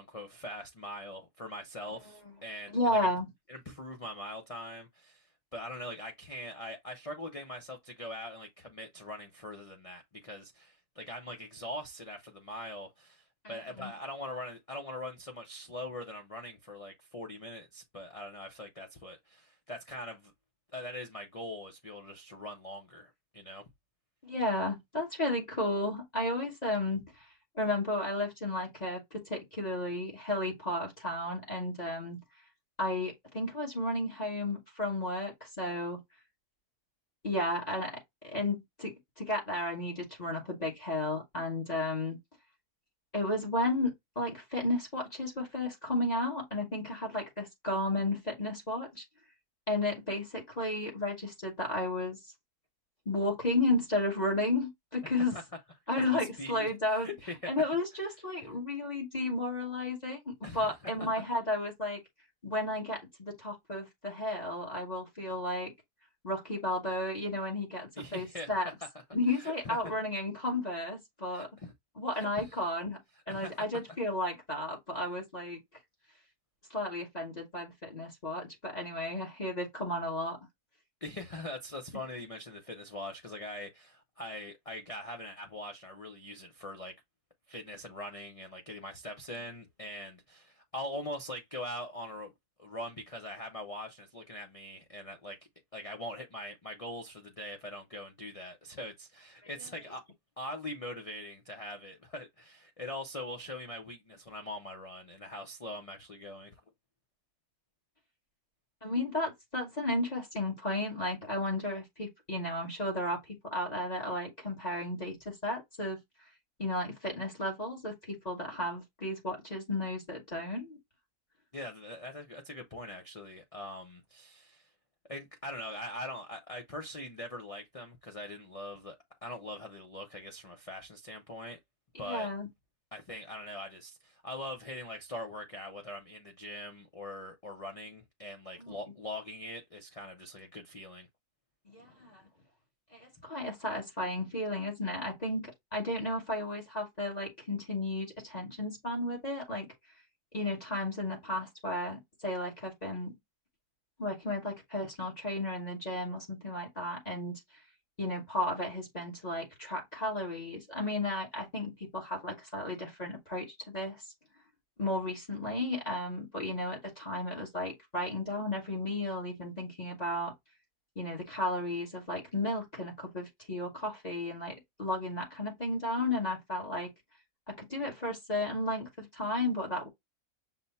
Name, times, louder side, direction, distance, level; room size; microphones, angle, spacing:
voice 1, 0.0-3.1 3.5-20.3 20.7-23.6 55.3-55.4 56.0-57.6 57.9-58.0 60.4-61.1 68.0-68.9 69.3-69.9 71.3-71.7 72.1-72.6 73.3-73.7 81.0-86.9 87.5-92.3 92.6-95.4 95.7-100.0 100.4-106.5 121.5-124.7 125.1-129.0 129.2-131.6 132.0-132.3 132.9-141.1, left 1 dB, 45° left, 0.4 m, -42 dB
voice 2, 2.7-3.3 13.4-13.9 24.2-27.1 27.6-32.2 32.8-36.0 37.2-42.2 43.1-49.0 49.7-52.2 53.1-55.4 55.9-57.1 57.5-62.0 62.4-65.7 66.2-68.7 69.1-71.5 72.0-73.0 73.3-75.6 76.7-80.4 108.8-116.0 116.6-120.8 132.0-132.5 138.6-138.7 141.7-142.2 142.9-149.7 150.3-153.1 154.0-157.4 158.0-164.0 164.8-170.3 171.0-176.9 177.5-179.9, left 2 dB, 30° left, 1.2 m, -33 dB
5.9 x 2.2 x 4.0 m
omnidirectional pair, 1.6 m